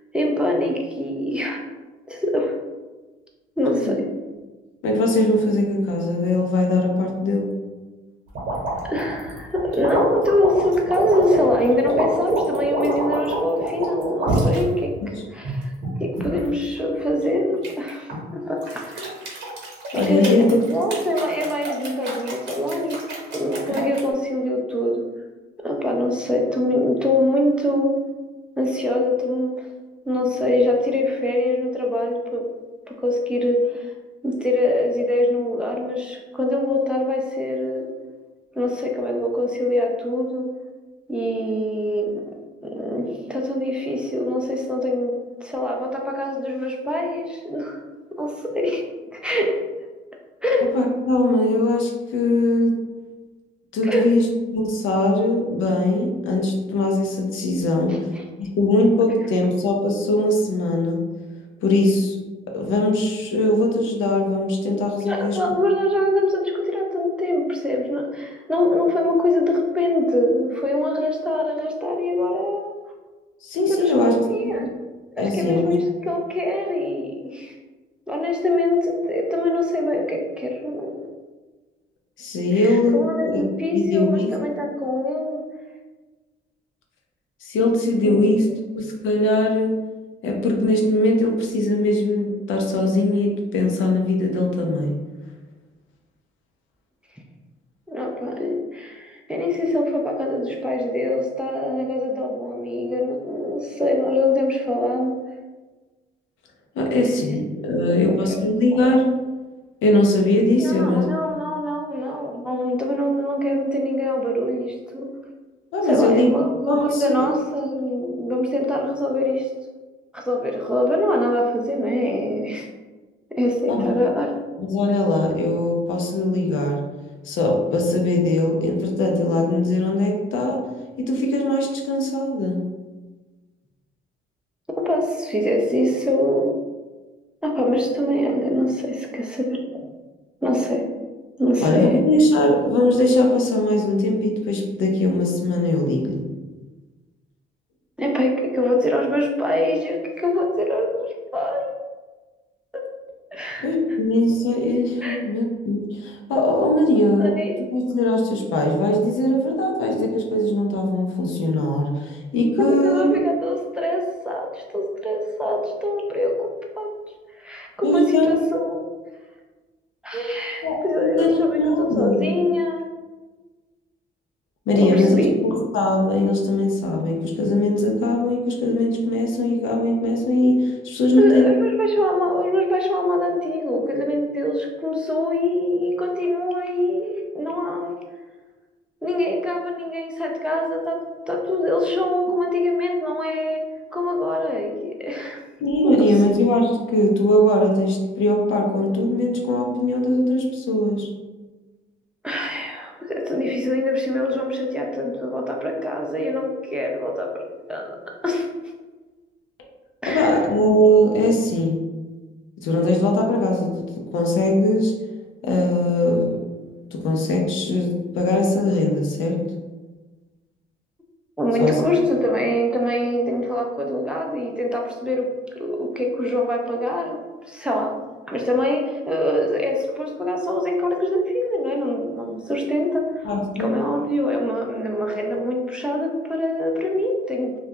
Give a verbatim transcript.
Em pânico e não sei. Como é que vocês vão fazer com a casa? Ele vai dar a parte dele? Não, eu tenho uma de casa, sei lá, ainda não pensámos, também o mês ainda não chegou ao final, não sei o que é que, o que, é que podemos fazer. É mais um bocado do meu salário, como é que eu concilio tudo? Ah pá, não sei, estou muito ansiosa, tô, não sei, já tirei férias no trabalho para, para conseguir meter as ideias no lugar, mas quando eu voltar vai ser, não sei como é que vou conciliar tudo e está tão difícil, não sei se não tenho, sei lá, voltar para a casa dos meus pais, não, não sei. Opa, calma, eu acho que tu devias pensar bem antes de tomar essa decisão. Por muito pouco tempo, só passou uma semana. Por isso, vamos, eu vou-te ajudar, vamos tentar resolver as coisas. Mas nós já andamos a discutir há tanto tempo, percebes? Não, não, não foi uma coisa de repente, foi um arrastar, arrastar e agora. Sim, sim, eu acho que. Acho que é mesmo isto que ele quer e. Honestamente, eu também não sei bem o que é que quero. Se ele. É difícil, mas também está com ele. Se ele decidiu isto, se calhar é porque neste momento ele precisa mesmo de estar sozinho e de pensar na vida dele também. Não, pá, eu nem sei se ele foi para a casa dos pais dele, se está na casa de alguma amiga, não, não sei, nós não temos falado. Ah, é assim, eu posso lhe ligar, eu não sabia disso. Não, mas... não, não, não, não, não, também não, não quero meter ninguém ao barulho, isto. Ah, mas eu digo, vamos da nossa, vamos tentar resolver isto. Resolver, resolver, não há nada a fazer, não é? É assim, ah, mas olha lá, eu posso lhe ligar só para saber dele, entretanto ele há de me dizer onde é que está e tu ficas mais descansada. Opa, se fizesse isso, eu... Ah pá, mas também ainda não sei se quer saber. Não sei, não sei. Olha, vamos deixar, vamos deixar passar mais um tempo e depois daqui a uma semana eu ligo. É pá, o que é que eu vou dizer aos meus pais? O que é que eu vou dizer aos meus pais? Nem sei. Oh, oh Maria, tu vais dizer aos teus pais, vais dizer a verdade, vais dizer que as coisas não estavam a funcionar e que... Mas eles vão ficar tão estressados, tão estressados, tão preocupados com uma situação. Eles também não estão sozinha. Maria, mas eles sabem, eles também sabem que os casamentos acabam e que os casamentos começam e acabam e começam e as pessoas não têm... Os meus pais são a, os meus pais são a moda antiga, o casamento deles começou e, e continua e não há... Ninguém acaba, ninguém sai de casa, está tá tudo... Eles são como antigamente, não é como agora. Sim, Maria, mas eu acho que tu agora tens de te preocupar com tudo menos com a opinião das outras pessoas. É tão difícil, ainda por cima eles vão me chatear tanto a voltar para casa e eu não quero voltar para casa. Ah, é assim, tu não tens de voltar para casa, tu, tu consegues uh, tu consegues pagar essa renda, certo? Com muito custo, também, também tenho de falar com o advogado e tentar perceber o, o que é que o João vai pagar, sei lá. Mas também uh, é suposto pagar só os encargos da filha, não é? Não, não sustenta. Ah, como é óbvio, é uma, uma renda muito puxada para, para mim. Tenho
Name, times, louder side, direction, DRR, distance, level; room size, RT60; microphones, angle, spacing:
voice 1, 0.1-1.6 2.1-2.5 3.6-4.1 8.8-14.9 15.3-15.7 16.0-19.1 19.9-23.0 23.3-25.0 25.6-28.0 28.6-29.6 30.1-32.4 32.9-33.9 34.2-37.9 38.6-40.5 41.1-42.4 42.6-45.1 45.4-47.8 48.2-48.8 49.1-49.6 50.4-50.7 53.8-54.1 57.9-58.0 65.0-72.7 73.7-74.7 75.1-77.5 78.1-80.9 82.5-85.4 88.0-88.3 97.9-105.2 107.9-108.4 110.6-115.1 115.8-119.5 120.1-122.7 123.3-124.4 134.8-136.5 137.4-139.9 140.4-140.8 141.4-142.0 148.0-151.7 152.7-152.8 153.3-154.0 155.0-155.2 156.9-157.6 162.6-166.5 166.7-166.9 167.4-168.8 170.0-172.9 174.7-175.4 181.2-188.0 189.0-191.0 191.3-193.7 193.9-195.4 195.8-196.1 202.2-207.4 207.7-208.0 208.2-208.5 210.0-210.3 221.4-225.3 225.6-227.2 227.5-227.9 228.3-233.3 233.6-237.6, left 1 dB, 5° right, -1 dB, 0.4 m, -24 dB
voice 2, 4.8-7.5 15.0-15.1 19.9-20.6 23.7-23.8 50.7-52.8 53.7-54.3 54.5-58.0 58.4-61.0 61.6-62.2 62.5-65.4 73.4-74.2 74.4-74.7 75.2-75.8 82.2-83.4 83.7-84.7 87.4-88.5 88.7-89.8 90.2-94.9 106.8-109.1 109.8-111.3 115.7-116.3 116.7-117.3 123.7-123.9 124.6-126.8 127.2-130.6 131.0-132.7 141.6-146.2 153.6-157.3 157.7-163.2 167.8-168.4 170.6-172.2 174.7-181.5 195.6-201.1 210.1-211.8 212.6-214.9 215.4-216.4 216.9-219.4 221.6-221.8 233.2-233.7, left 1 dB, 80° left, 2 dB, 0.5 m, -20 dB
sound 1, 8.3-14.6 15.2-16.5 17.6-18.2 18.6-24.1, right 2 dB, 60° right, 0.9 m, -27 dB
2.2 x 2.2 x 2.7 m, 1.2 s
cardioid pair, 90°, 20 cm